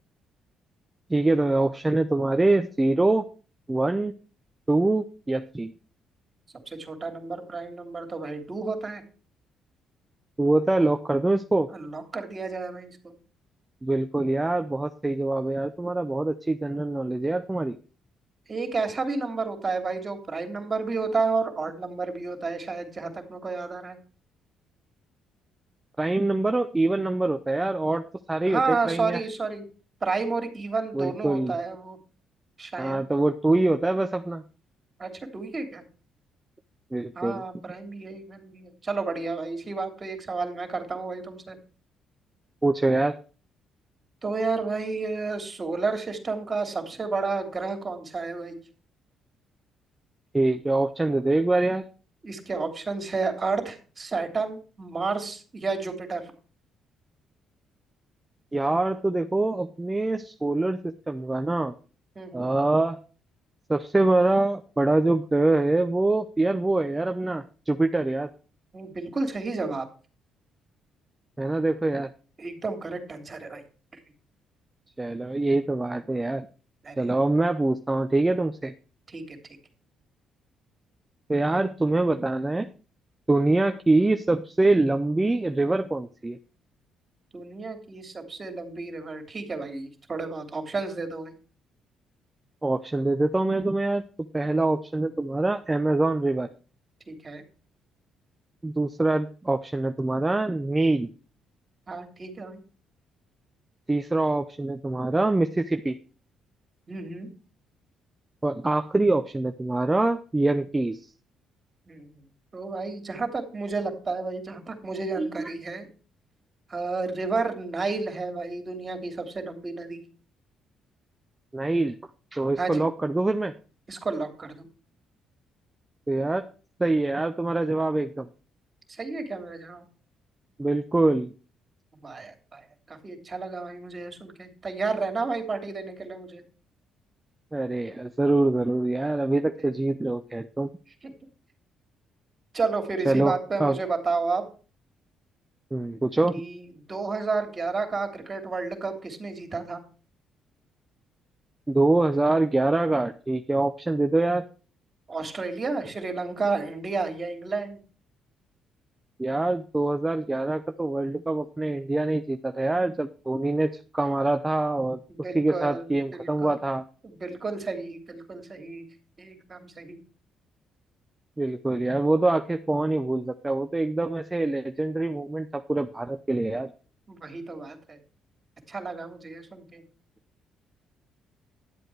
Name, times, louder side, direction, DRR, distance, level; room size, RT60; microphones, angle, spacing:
voice 1, 1.1-3.2 3.7-4.1 4.7-5.7 10.4-11.7 13.8-17.8 26.0-29.2 30.9-31.6 32.8-34.4 36.9-37.4 42.6-43.2 50.3-51.9 58.5-61.7 62.3-63.0 63.7-68.3 71.4-72.1 75.0-76.5 77.0-78.7 81.3-82.7 83.3-86.4 92.6-94.0 94.3-96.5 98.6-101.1 103.9-106.0 108.4-111.0 115.2-115.5 121.5-122.0 122.3-123.5 126.1-126.5 126.8-128.3 130.6-131.3 137.5-140.7 143.0-143.8 145.7-146.4 151.7-154.5 159.2-165.0 165.3-166.8 171.4-176.7, right 2 dB, 20° right, 7 dB, 0.7 m, -24 dB
voice 2, 6.7-9.0 11.7-13.1 18.5-24.0 28.5-29.6 30.0-32.0 32.6-33.0 35.0-35.8 37.1-41.6 44.2-48.6 52.2-56.3 62.1-62.5 68.7-69.9 72.4-73.6 76.8-77.1 79.1-79.4 87.3-91.3 94.4-94.7 97.1-97.4 101.9-102.6 106.9-107.3 111.9-112.2 112.5-115.9 116.7-120.0 122.6-122.8 123.9-124.7 128.9-129.8 132.0-136.4 141.0-141.1 142.5-144.4 146.3-149.8 155.1-157.8 165.1-166.6 167.0-168.9 169.2-170.0 177.1-178.0 178.7-179.8, right 4 dB, 35° right, 5 dB, 2.9 m, -31 dB
11.5 x 7.8 x 4.7 m, 0.37 s
supercardioid pair, 60°, 0 cm